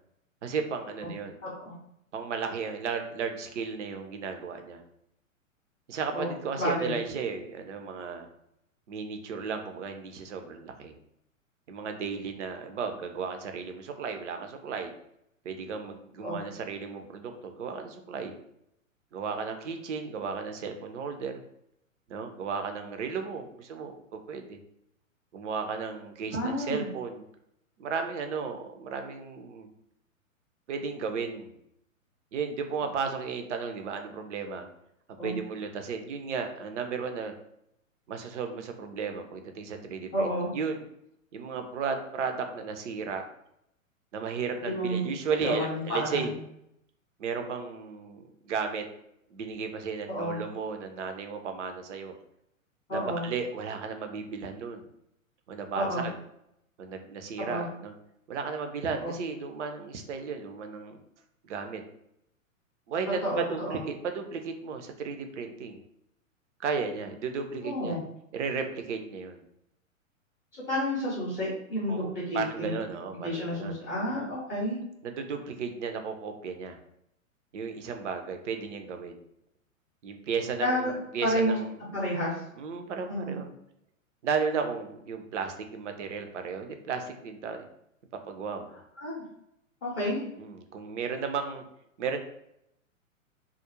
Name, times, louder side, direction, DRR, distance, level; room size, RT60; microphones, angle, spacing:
voice 1, 0.4-1.4 2.1-4.8 5.9-8.3 8.9-10.9 11.7-14.9 15.4-18.3 19.1-21.3 22.1-24.6 25.3-27.2 27.8-29.7 30.7-31.5 32.3-34.7 35.1-37.3 38.1-40.9 41.3-43.2 44.1-46.3 47.2-48.8 49.3-52.1 52.9-54.8 55.5-56.2 56.8-57.9 58.3-61.0 61.4-61.8 62.9-65.8 66.6-68.0 68.3-69.4 71.9-74.4 75.0-76.8 77.5-79.2 80.0-81.8 82.5-83.5 84.2-87.6 88.1-88.7 90.4-91.6 92.0-92.2, right 5 dB, 60° right, 6 dB, 0.5 m, -34 dB
voice 2, 1.4-1.7 6.1-6.3 6.6-7.0 16.2-16.4 26.3-26.9 35.2-35.3 40.1-40.5 44.6-45.1 45.4-46.3 50.1-50.4 52.9-53.3 55.8-56.1 57.4-57.7 59.0-59.1 63.2-63.8 67.6-68.0 70.5-72.8 73.2-74.8 80.6-80.9 81.2-81.6 81.9-82.3 83.1-83.4 89.0-89.3 89.8-90.2, equal, 15° left, -8 dB, 0.5 m, -30 dB
2.3 x 2.0 x 2.9 m, 0.77 s
figure-of-eight pair, 110°, 41 cm